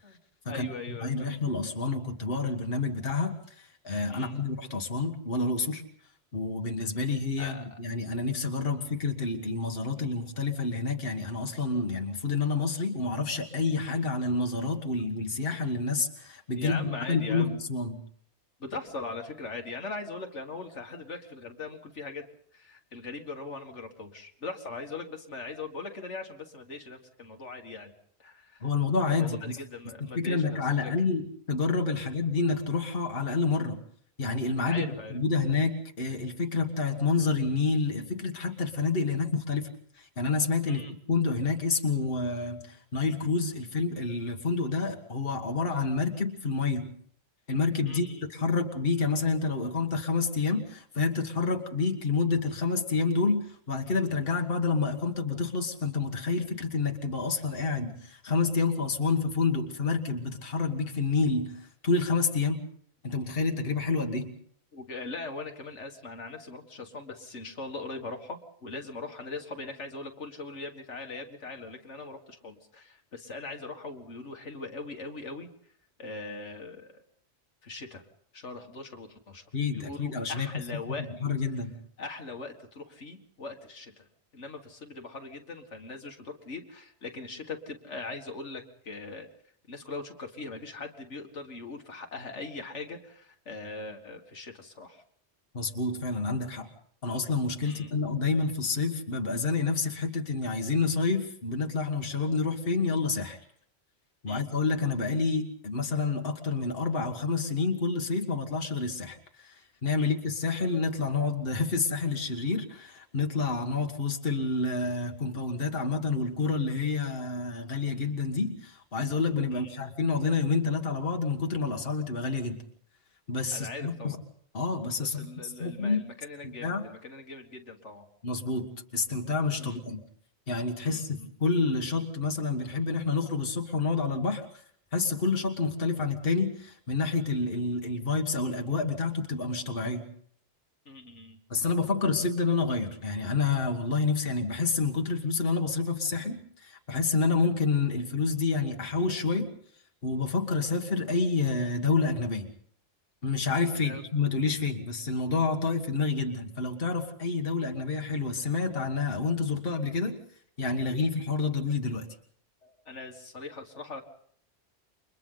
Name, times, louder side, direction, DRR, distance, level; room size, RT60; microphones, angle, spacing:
voice 1, 0.5-1.4 4.1-4.4 7.4-7.8 16.6-17.6 18.6-22.2 22.5-27.9 28.2-28.7 29.1-30.9 34.6-35.2 40.7-40.9 47.9-48.2 64.7-75.5 76.0-77.0 77.6-78.0 78.3-79.4 79.7-81.1 82.0-84.1 84.3-89.3 89.7-95.0 97.7-97.9 104.3-104.5 110.0-110.1 119.5-119.9 123.5-124.2 125.0-128.1 129.6-129.8 130.8-131.3 140.9-141.4 153.7-154.0 162.6-164.0, left 3 dB, 85° left, 3 dB, 2.2 m, -41 dB
voice 2, 1.0-5.8 6.3-18.0 28.6-29.6 30.0-33.8 34.2-40.8 41.1-46.9 47.5-62.6 63.0-64.3 79.5-80.8 81.2-81.8 95.5-96.7 97.0-103.4 104.2-122.6 123.3-124.2 124.5-126.0 126.4-126.9 128.2-130.0 130.5-134.5 134.9-140.1 141.5-149.5 150.0-152.5 153.2-160.2 160.6-162.1, left 4 dB, 55° left, 3 dB, 1.9 m, -28 dB
29.0 x 24.0 x 3.9 m, 0.62 s
omnidirectional pair, 1.2 m